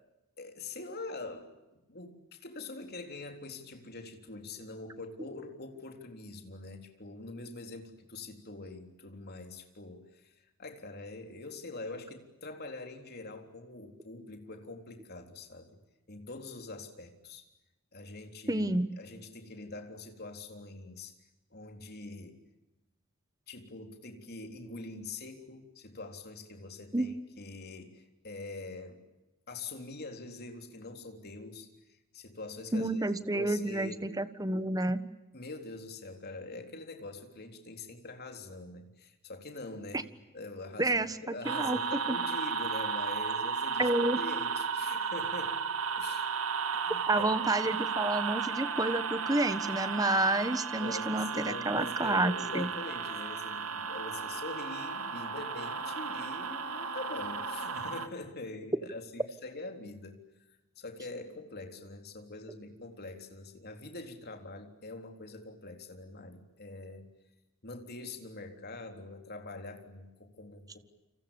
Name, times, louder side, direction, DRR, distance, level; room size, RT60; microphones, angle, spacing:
voice 1, 0.4-10.3 10.6-15.8 16.1-17.4 17.9-18.6 19.0-21.1 21.5-22.4 23.5-29.0 29.5-31.7 32.1-33.0 33.3-34.1 35.3-40.9 41.2-45.6 46.0-46.3 46.9-47.6 50.8-60.2 60.8-67.1 67.6-70.8, left 2 dB, 45° left, 5 dB, 3.7 m, -44 dB
voice 2, 18.5-18.9 26.9-27.1 32.7-35.0 39.9-40.0 40.8-41.8 42.1-42.2 43.8-44.2 47.1-52.7, right 2 dB, 15° right, 12 dB, 1.3 m, -29 dB
sound 1, 41.4-58.1, right 6 dB, 80° right, 2.0 m, -34 dB
29.5 x 27.5 x 7.1 m, 1.0 s
head